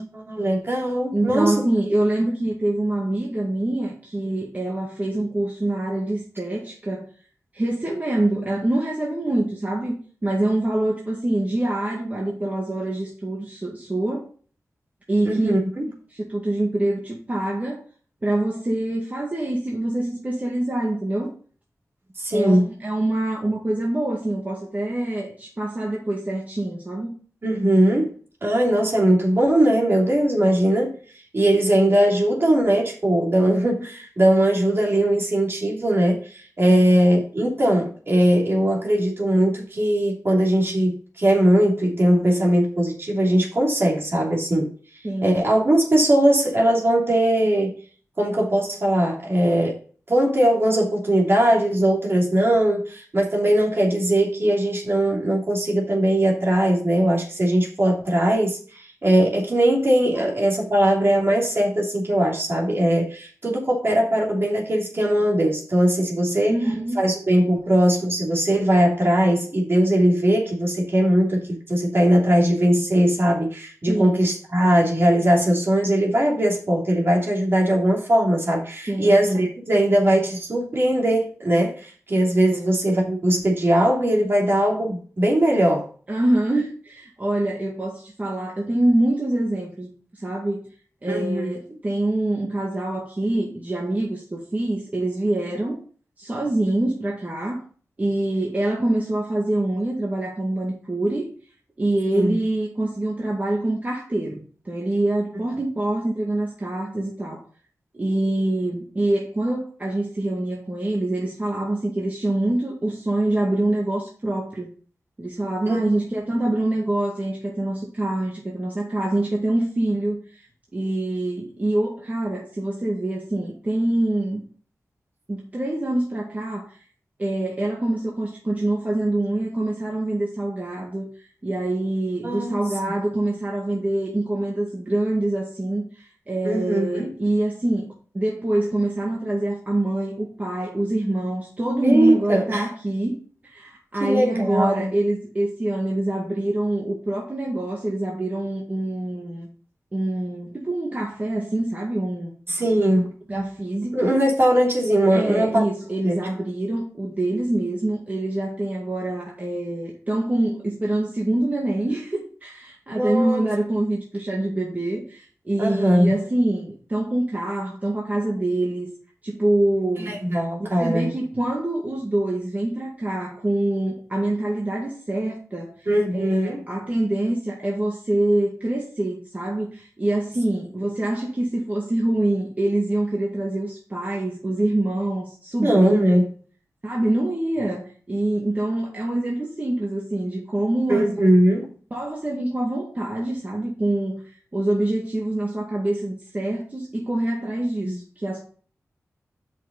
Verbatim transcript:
Ah, legal. Então, Nossa, assim, eu lembro que teve uma amiga minha que ela fez um curso na área de estética, recebendo, ela não recebe muito, sabe? Mas é um valor, tipo assim, diário, ali pelas horas de estudo su- sua, e que o uhum. Instituto de Emprego te paga para você fazer e se você se especializar, entendeu? É, um, Sim. é uma, uma coisa boa, assim, eu posso até te passar depois certinho, sabe? Uhum. Ai, nossa, é muito bom, né? Meu Deus, imagina. E eles ainda ajudam, né? Tipo, dão, dão uma ajuda ali, um incentivo, né? É, então, é, eu acredito muito que quando a gente quer muito e tem um pensamento positivo, a gente consegue, sabe? Assim, Sim. é, algumas pessoas, elas vão ter, como que eu posso falar? É, vão ter algumas oportunidades, outras não, mas também não quer dizer que a gente não, não consiga também ir atrás, né? Eu acho que se a gente for atrás, é, é que nem tem, essa palavra é a mais certa, assim, que eu acho, sabe? É, tudo coopera para o bem daqueles que amam a Deus. Então, assim, se você Uhum. faz o bem para o próximo, se você vai atrás e Deus, ele vê que você quer muito aquilo, que você está indo atrás de vencer, sabe? De Sim, conquistar, de realizar seus sonhos, ele vai abrir as portas, ele vai te ajudar de alguma forma, sabe? E sim, às vezes ainda vai te surpreender, né? Porque às vezes você vai em busca de algo e ele vai dar algo bem melhor. aham. Olha, eu posso te falar, eu tenho muitos exemplos, sabe? É, Uhum, tem um, um casal aqui de amigos que eu fiz, eles vieram sozinhos pra cá e ela começou a fazer unha, trabalhar como manicure e sim. ele conseguiu um trabalho como carteiro. Então ele ia de porta em porta entregando as cartas e tal. E, e quando a gente se reunia com eles, eles falavam assim que eles tinham muito o sonho de abrir um negócio próprio. Eles falavam, ah, a gente quer tanto abrir um negócio, a gente quer ter nosso carro, a gente quer ter nossa casa, a gente quer ter um filho. E, e o- cara, se você vê assim, tem três anos pra cá, é, ela começou, con- continuou fazendo unha e começaram a vender salgado. E aí, do Nossa. salgado, começaram a vender encomendas grandes, assim. É, Uhum. e assim, depois começaram a trazer a a mãe, o pai, os irmãos, todo mundo agora Eita, tá aqui. que Aí agora, legal. eles, esse ano, eles abriram o próprio negócio, eles abriram um, um, tipo um café, assim, sabe? Um Sim. lugar físico. Um um restaurantezinho, uma, uma É isso, eles padaria. abriram o deles mesmo, eles já têm agora, estão com esperando o segundo neném, até me Nossa. mandaram o convite pro chá de bebê, e Aham. assim, estão com carro, estão com a casa deles, Que tipo, legal, você vê cara. que quando os dois vêm pra cá com a mentalidade certa, é, Uhum. a tendência é você crescer, sabe? E assim, você acha que se fosse ruim, eles iam querer trazer os pais, os irmãos, Não, sobrinhos, né? sabe? Não ia. E então é um exemplo simples assim de como às vezes Uhum. só você vir com a vontade, sabe? Com os objetivos na sua cabeça certos e correr atrás disso, que as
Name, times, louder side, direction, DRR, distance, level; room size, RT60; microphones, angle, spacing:
voice 1, 0.0-1.5 15.2-15.8 22.2-22.7 27.4-28.1 28.4-30.9 31.3-44.7 45.2-47.7 48.2-49.8 50.1-66.6 67.0-85.9 91.1-91.5 102.1-102.4 115.6-116.0 132.2-132.6 136.4-137.1 141.8-142.7 144.0-144.9 152.5-153.1 153.9-155.6 156.0-156.2 162.9-163.5 165.6-166.1 170.1-171.2 175.9-176.6 185.6-186.2 190.9-191.7 197.8-198.0, right 1 dB, 45° right, -1 dB, 2.9 m, -20 dB
voice 2, 1.1-7.1 7.5-14.3 15.1-15.5 16.1-17.8 18.2-21.3 22.3-27.1 36.7-36.8 45.0-45.4 66.5-67.0 73.9-74.3 78.9-79.2 82.5-82.7 86.1-90.6 91.0-95.8 96.2-97.6 98.0-101.3 101.8-104.4 104.7-107.4 108.0-114.7 115.2-120.2 120.7-124.4 125.3-126.8 127.2-131.1 131.4-137.9 138.1-143.2 143.4-149.5 149.9-152.3 153.3-154.1 155.1-168.9 169.2-170.2 170.6-186.1 186.8-191.2 191.9-194.2 194.5-198.4, right 1 dB, 30° right, -3 dB, 2.1 m, -25 dB
8.0 x 6.1 x 4.0 m, 0.42 s
wide cardioid pair, 90°, 6 cm